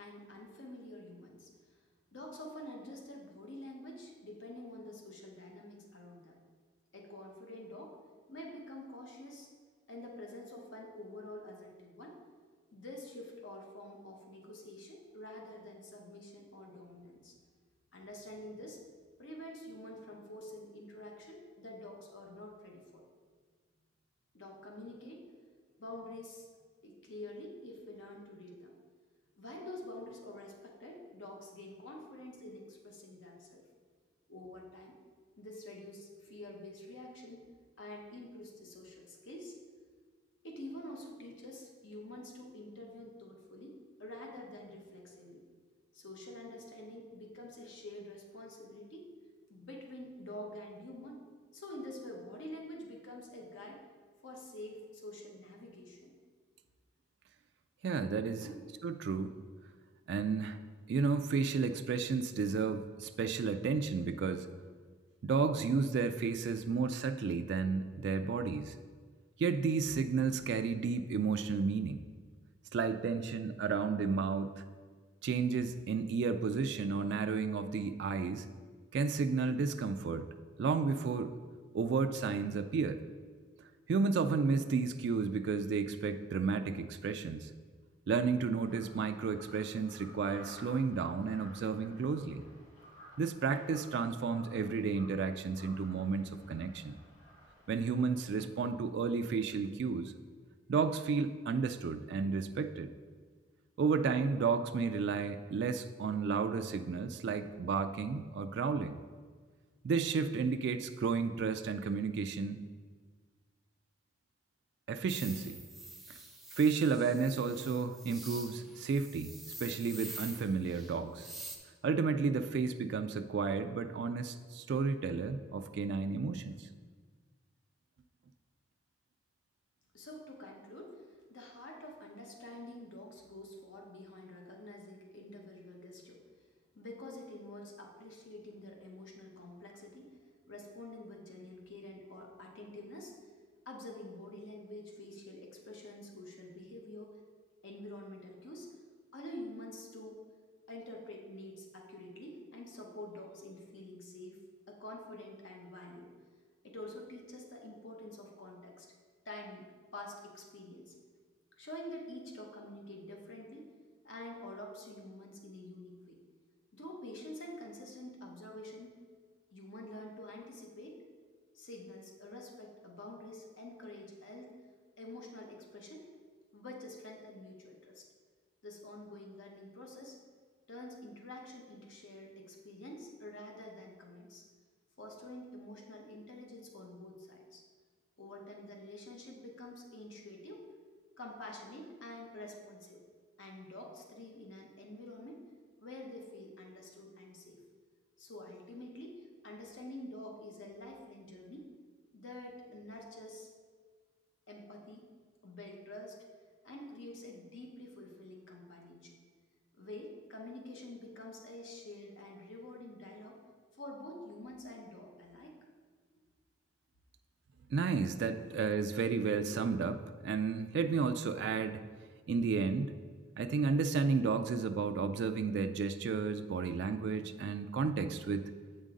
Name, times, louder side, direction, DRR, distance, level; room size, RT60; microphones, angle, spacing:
voice 1, 0.0-1.5 2.1-6.4 6.9-8.0 8.3-9.5 9.9-12.2 12.7-17.4 17.9-18.8 19.2-23.0 24.3-25.2 25.8-26.5 26.8-28.7 29.4-33.6 34.3-35.0 35.4-37.5 37.8-39.6 40.4-45.4 45.9-49.1 49.5-51.3 51.5-53.8 54.2-56.2 58.3-58.6 129.9-136.2 136.7-143.1 143.7-147.2 147.6-148.7 149.1-150.3 150.7-154.4 154.7-156.1 156.6-158.9 159.2-159.7 159.9-160.9 161.6-163.7 164.0-166.2 166.7-169.0 169.5-171.0 171.5-174.5 175.0-176.1 176.5-178.1 178.6-180.2 180.7-184.4 185.0-187.6 188.2-190.7 191.2-193.0 193.4-195.4 195.8-197.6 198.2-201.7 202.1-203.5 204.5-205.1 205.4-206.2 206.6-209.2 209.7-213.4 213.7-215.6 218.2-218.4, left 1 dB, 80° left, 1 dB, 1.0 m, -48 dB
voice 2, 57.8-58.4 58.8-59.3 60.1-60.6 60.9-64.5 65.2-68.8 69.4-72.0 72.7-74.6 75.2-78.5 78.9-80.3 80.6-81.4 81.7-83.0 83.9-87.5 88.1-92.5 93.2-97.0 97.7-100.1 100.7-102.9 103.8-109.0 109.8-112.6 114.9-115.6 116.1-116.2 116.5-121.3 121.8-126.7 217.7-221.8 222.3-222.9 223.4-228.5, right 5 dB, 60° right, 8 dB, 0.3 m, -32 dB
Crow, 88.6-98.4, equal, 40° left, 1.5 m, -56 dB
sound 1, 115.1-121.6, right 2 dB, ahead, 0.6 m, -47 dB
8.1 x 5.2 x 3.7 m, 1.6 s
head